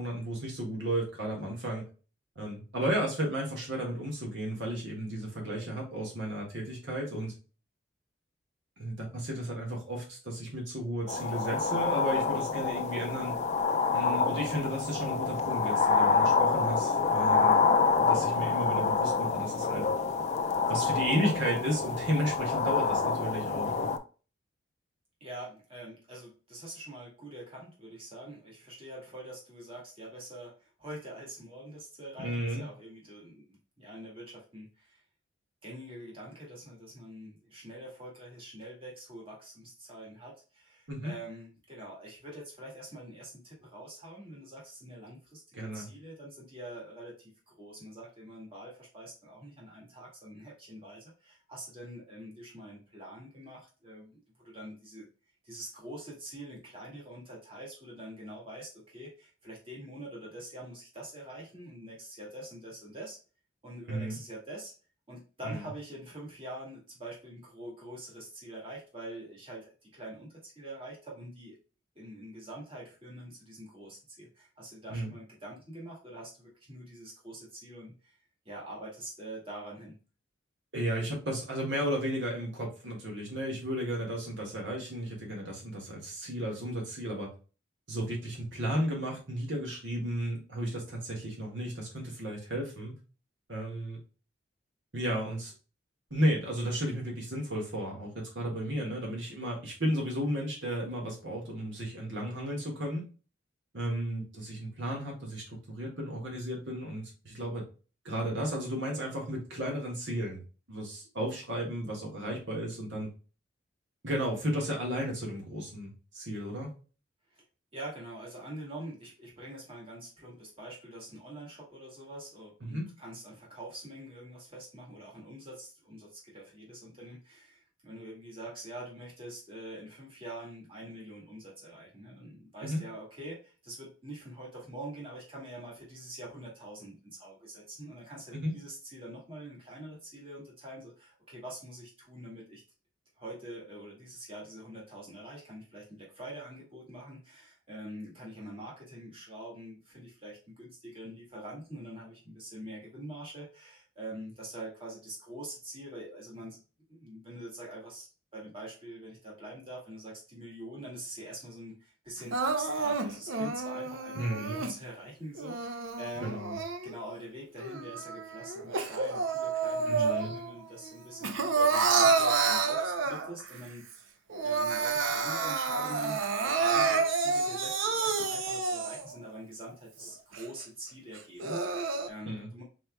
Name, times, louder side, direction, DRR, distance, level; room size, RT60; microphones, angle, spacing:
voice 1, 0.0-1.8 2.3-7.3 8.8-13.3 13.9-17.6 18.0-19.8 20.7-23.7 32.2-32.6 40.9-41.1 45.5-45.9 63.9-64.2 65.4-65.6 74.9-75.1 80.7-87.3 87.9-92.9 93.5-94.0 94.9-95.5 96.1-103.1 103.7-107.6 108.0-110.4 110.7-113.1 114.0-116.7 122.6-122.9 132.6-132.8 138.3-138.6 164.1-164.5 166.2-166.6 169.9-170.3 182.2-182.5, equal, 70° right, -1 dB, 1.7 m, -33 dB
sound 1, 11.1-24.0, left 5 dB, 35° left, 0.4 m, -27 dB
voice 2, 25.2-35.0 35.6-54.2 54.5-55.1 55.4-63.2 63.6-64.7 65.1-71.6 72.0-78.2 78.5-80.0 117.3-117.4 117.7-142.6 143.2-156.6 156.9-158.1 158.3-166.4 166.8-174.2 174.4-182.6, right 1 dB, 30° right, -4 dB, 1.9 m, -45 dB
Crying sobbing, 162.3-164.7 165.4-167.1 167.6-170.5 170.8-173.5 173.9-174.0 174.3-179.1 179.7-179.8 180.3-180.4 181.2-182.1, right 4 dB, 90° right, 0.6 m, -29 dB
4.4 x 4.3 x 2.2 m, 0.35 s
head